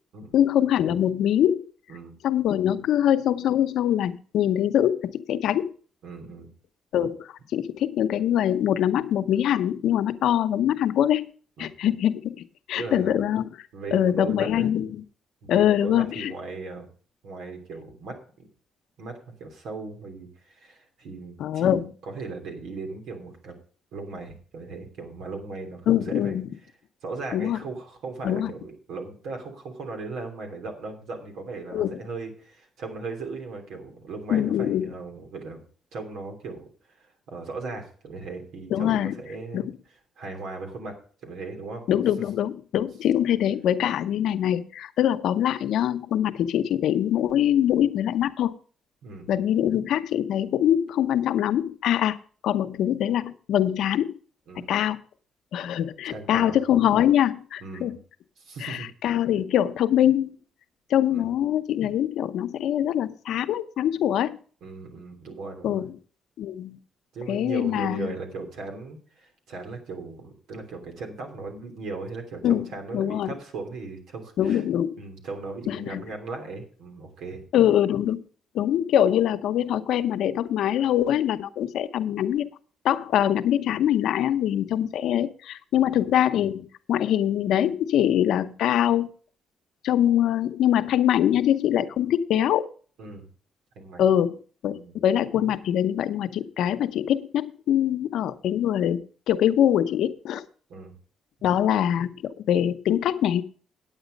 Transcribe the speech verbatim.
Ừm, chứ không hẳn là một mí. ừm, Xong rồi nó cứ hơi sâu sâu, sâu là nhìn thấy dữ là chị sẽ tránh. ừm, ừm. Ừ, chị chỉ thích những cái người một là mắt một mí hẳn, nhưng mà mắt to giống mắt Hàn Quốc ấy. Ừm, tức là Tưởng tượng ra không? về Ừ, mức độ giống mấy thân ấy, anh về ừ, đúng độ rồi. thân thì ngoài, ờ, ngoài, kiểu, mắt mắt mà, kiểu, sâu thì thì Ờ, chị có thể là để ý đến, kiểu, một cặp lông mày, kiểu như thế, kiểu, mà lông mày nó ừ, không sẽ phải ừm, rõ ràng đúng ấy, rồi, không không phải đúng là, rồi, kiểu, lông tức là không không không nói đến là lông mày phải rậm đâu, rậm thì có vẻ là nó sẽ ừ, hơi trông nó hơi dữ, nhưng mà, kiểu, lông ừm, mày nó ừm, phải, ừm, ờ, gọi là, trông nó, kiểu, ờ, rõ ràng, kiểu như thế thì đúng trông rồi, nó sẽ đúng. hài hòa với khuôn mặt, kiểu như thế, đúng không? Đúng, đúng, đúng, đúng, đúng, chị cũng thấy thế. Với cả như này này, tức là tóm lại nhá, khuôn mặt thì chị chỉ để ý mỗi mũi với lại mắt thôi. Ừm, Gần như những thứ khác chị thấy cũng không quan trọng lắm. À à, còn một thứ đấy là vầng trán phải ừm, cao, trán cao chứ cao, không hói nha. ừm, Cao thì kiểu thông minh, trông ừm, nó chị thấy kiểu nó sẽ rất là sáng ấy, sáng sủa ấy. ừm, ừm, đúng rồi, đúng Ừ. rồi. Ừ. Nhưng mà Thế nhiều nên nhiều là người là, kiểu, chán chán là, kiểu, tức là, kiểu, cái chân tóc nó bị nhiều ấy, thế là, kiểu, ừ, trông trán nó lại đúng bị rồi, thấp xuống thì trông đúng đúng đúng. ừm, trông nó bị ngắn ngắn lại ấy. Ừm, ô Ừ, ừ, đúng đúng đúng, kiểu như là có cái thói quen mà để tóc mái lâu ấy là nó cũng sẽ làm ngắn cái tóc ờ, ngắn cái trán mình lại á, thì trông sẽ ấy. Nhưng mà thực ra thì ngoại hình thì đấy chỉ là cao, trông ờ, nhưng mà thanh mảnh nha, chứ chị lại không thích béo. ừm, thanh mạch, Ừ, với, ừm, với lại khuôn mặt thì là như vậy, nhưng mà chị cái mà chị thích nhất ừ, ở cái người kiểu cái gu của chị ấy, ừm, đó là kiểu về tính cách này,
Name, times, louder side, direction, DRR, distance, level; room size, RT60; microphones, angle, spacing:
voice 1, 0.3-1.6 2.2-5.7 6.9-11.3 11.6-13.5 13.9-15.0 15.5-16.3 21.4-21.9 25.9-26.5 27.3-27.6 28.2-28.5 31.7-32.0 34.3-34.9 38.7-39.2 39.5-39.8 41.9-48.5 49.3-52.2 52.4-54.1 54.6-55.0 55.5-58.0 58.6-60.3 60.9-64.4 65.6-65.9 66.4-66.8 67.3-68.1 72.4-72.7 72.9-73.3 74.4-74.9 75.7-76.0 77.5-78.2 78.5-82.4 82.8-89.1 89.8-92.7 94.0-94.4 94.6-100.4 101.4-103.4, left 10 dB, 80° left, 11 dB, 0.7 m, -23 dB
voice 2, 6.0-6.5 11.6-12.0 12.8-13.2 13.7-14.7 15.4-16.9 17.2-18.5 19.0-21.7 22.0-23.6 23.9-26.4 27.0-35.6 35.9-39.7 40.2-41.0 41.2-41.8 49.0-49.3 54.5-54.7 56.0-56.6 57.6-57.9 58.4-58.9 61.1-61.4 64.6-65.9 67.1-74.6 75.0-77.4 80.8-80.9 85.7-86.0 93.0-93.3 93.8-94.0 94.7-94.9 100.7-100.9, right 3 dB, 80° right, 4 dB, 3.1 m, -38 dB
9.0 x 9.0 x 5.2 m, 0.42 s
cardioid pair, 90°, 0 cm